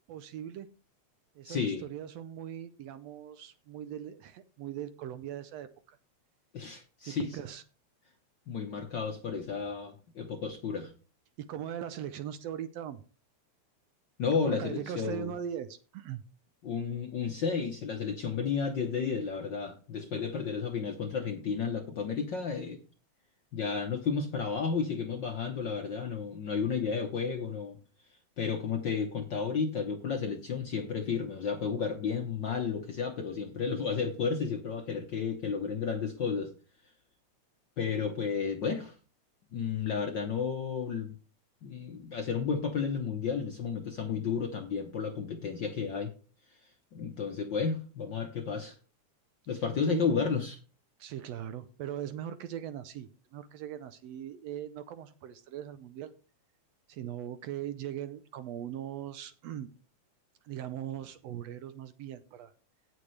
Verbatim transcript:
posible. Esas Sí. historias son muy, digamos, muy del, muy del Colombia de esa época, Sí, sí, típicas. muy marcados por esa época oscura. ¿Y cómo ve la selección usted ahorita? No, ¿Cómo la califica usted de uno a selección, diez? un, un seis. La selección venía diez de diez, la verdad. Después de perder esa final contra Argentina en la Copa América, eh, ya nos fuimos para abajo y seguimos bajando, la verdad. No, no hay una idea de juego, no. Pero como te contaba ahorita, yo con la selección siempre firme. O sea, puede jugar bien, mal, lo que sea, pero siempre lo va a hacer fuerza y siempre va a querer que, que logren grandes cosas. Pero pues bueno, mm, la verdad no, mm, hacer un buen papel en el mundial en este momento está muy duro también por la competencia que hay. Entonces, bueno, vamos a ver qué pasa. Los partidos hay que jugarlos. Sí, claro, pero es mejor que lleguen así, es mejor que lleguen así, eh, no como superestrellas al Mundial, sino que lleguen como unos, digamos, obreros más bien para,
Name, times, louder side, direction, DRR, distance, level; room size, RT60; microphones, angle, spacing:
voice 1, 0.1-0.7 1.3-6.0 7.1-7.6 11.4-13.0 14.4-16.2 49.9-50.0 51.0-56.1 56.9-59.7 60.4-62.5, right 10 dB, 75° right, 12 dB, 1.7 m, -40 dB
voice 2, 1.4-1.8 6.5-7.3 8.5-10.9 14.2-15.3 16.6-22.8 23.5-27.8 28.4-36.5 37.8-39.0 39.5-41.1 41.6-46.1 46.9-48.8 49.5-50.6, left 6 dB, 60° left, 4 dB, 1.3 m, -32 dB
17.0 x 6.7 x 3.3 m, 0.36 s
omnidirectional pair, 3.4 m